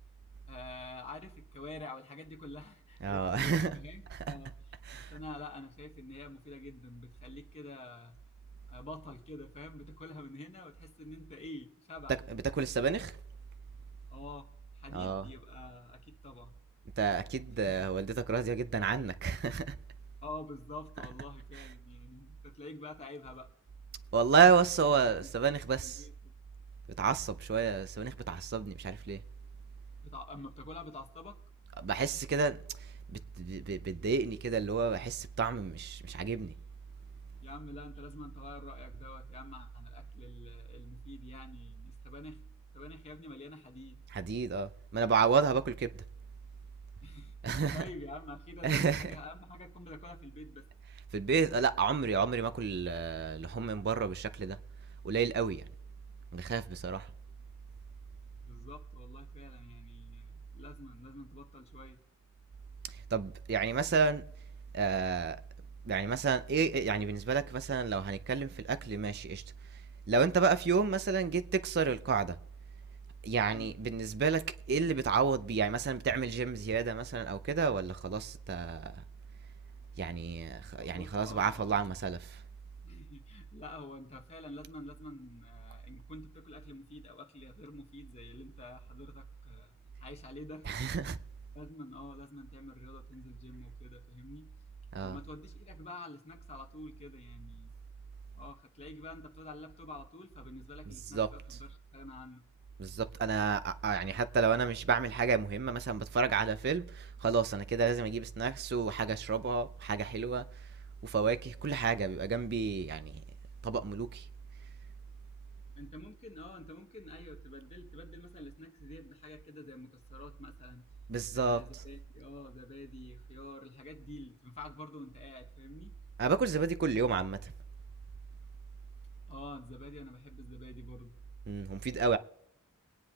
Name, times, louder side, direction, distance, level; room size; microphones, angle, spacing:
voice 1, 0.5-4.5 4.9-8.2 8.7-12.1 14.1-14.5 14.7-16.5 17.7-17.8 20.2-23.5 24.4-24.5 24.8-25.3 25.8-26.3 30.0-31.4 37.4-42.4 42.7-44.0 47.0-50.7 58.4-62.0 73.5-73.7 80.8-82.0 82.8-89.7 90.0-91.0 91.5-94.5 95.0-97.7 98.4-102.4 115.8-120.9 121.3-125.9 129.3-131.2, left 2 dB, 30° left, 1.1 m, -48 dB
voice 2, 3.0-3.8 4.1-4.4 4.9-5.2 12.3-13.2 14.9-15.3 17.0-19.8 24.1-26.0 27.0-29.2 31.8-32.6 33.4-36.5 44.1-45.9 47.4-47.8 48.6-49.1 51.1-54.6 55.0-55.6 56.3-57.1 63.1-64.2 64.7-65.4 65.9-69.4 70.1-72.4 73.2-79.0 80.0-82.4 90.7-91.2 94.9-95.2 101.1-101.3 102.8-110.5 111.0-113.1 113.6-114.3 121.1-121.8 126.2-127.5 131.5-132.2, right 5 dB, 50° right, 0.4 m, -30 dB
22.5 x 9.7 x 2.8 m
head